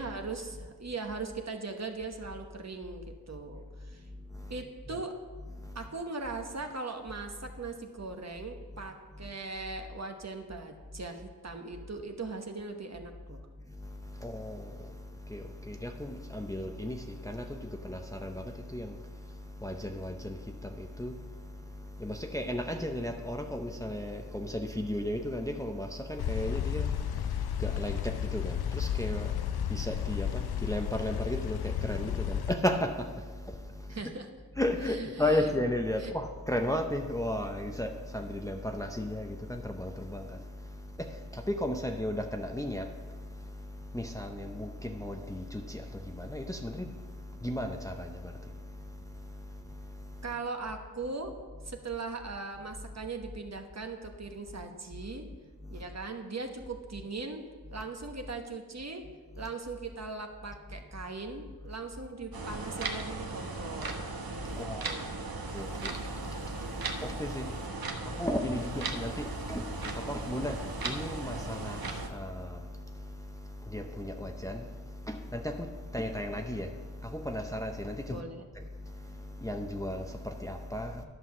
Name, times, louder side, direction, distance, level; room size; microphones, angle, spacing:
voice 1, 0.0-4.0 4.5-5.1 5.7-13.5 33.9-34.3 34.9-35.1 36.0-36.1 50.2-51.3 51.6-55.2 55.7-57.4 57.7-59.0 59.4-64.1 64.5-65.3 67.6-68.2 78.1-78.4, right 3 dB, 45° right, 1.1 m, -40 dB
voice 2, 3.8-4.6 4.9-5.0 5.4-5.9 8.7-9.3 10.9-11.1 13.3-34.0 34.5-50.3 51.6-51.8 52.7-53.0 54.9-55.0 55.4-55.8 57.7-57.8 59.0-59.5 60.7-61.0 61.6-61.8 64.3-65.0 65.2-67.7 68.0-78.2 78.5-81.0, left 1 dB, 10° left, 0.7 m, -36 dB
sound 1, 26.2-32.5, left 9 dB, 75° left, 0.5 m, -33 dB
sound 2, 62.3-72.1, right 3 dB, 65° right, 1.1 m, -37 dB
11.0 x 5.6 x 6.2 m
wide cardioid pair, 65°, 38 cm